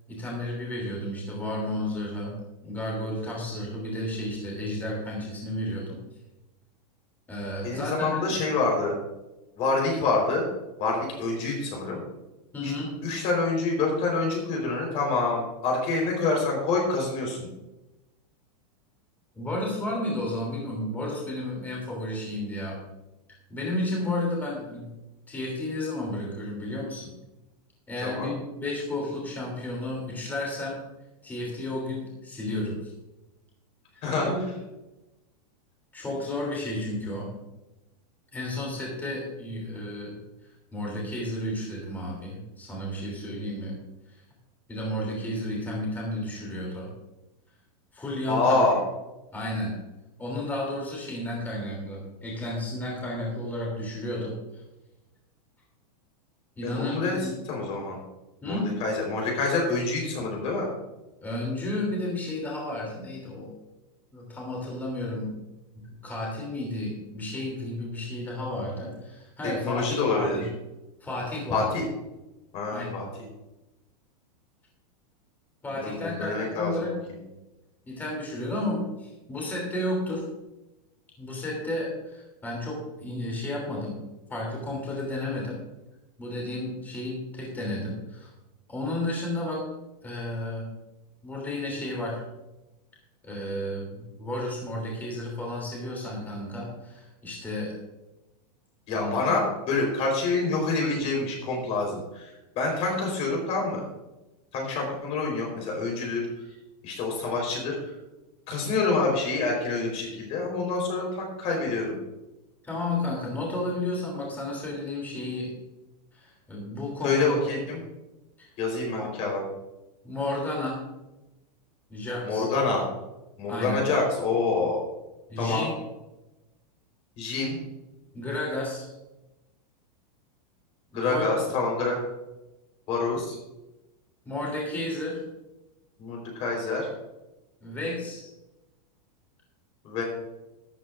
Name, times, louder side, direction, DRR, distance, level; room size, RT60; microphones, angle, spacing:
voice 1, 0.1-2.3 2.6-6.0 7.3-8.4 12.5-12.9 19.3-22.8 23.5-24.9 25.3-27.1 27.9-30.8 31.2-32.9 33.9-34.4 35.9-37.3 38.3-40.1 40.7-43.8 44.1-44.2 44.7-46.9 47.9-48.7 49.3-49.8 50.2-54.4 56.6-57.3 58.4-58.7 61.2-63.5 64.1-65.4 66.0-70.4 71.0-71.8 72.7-73.1 75.6-77.0 77.9-80.2 81.2-84.0 84.3-85.6 86.2-88.3 88.7-89.6 90.0-90.7 91.2-92.2 93.2-97.7 98.9-99.2 112.6-115.5 116.1-117.4 118.4-118.5 119.0-119.1 120.0-120.8 121.9-122.5 123.5-123.8 125.3-125.7 128.1-128.8 130.9-131.4 134.2-135.2 137.6-138.3, left 1 dB, 10° left, -3 dB, 3.1 m, -32 dB
voice 2, 7.6-8.9 9.6-10.5 10.8-12.0 12.6-12.7 13.0-17.4 28.0-28.3 34.0-34.3 48.3-48.8 56.6-57.2 57.5-58.0 58.5-60.7 69.4-70.4 71.5-71.8 72.5-73.1 75.7-76.9 98.9-102.3 102.6-103.8 104.5-106.2 106.8-107.8 108.5-112.0 117.0-117.8 118.6-119.4 122.2-122.8 123.4-124.8 125.4-125.7 127.2-127.6 130.9-132.0 132.9-133.4 136.0-136.9 139.8-140.0, left 3 dB, 30° left, 0 dB, 4.3 m, -27 dB
13.0 x 12.5 x 2.6 m, 1.0 s
supercardioid pair, 170°, 21 cm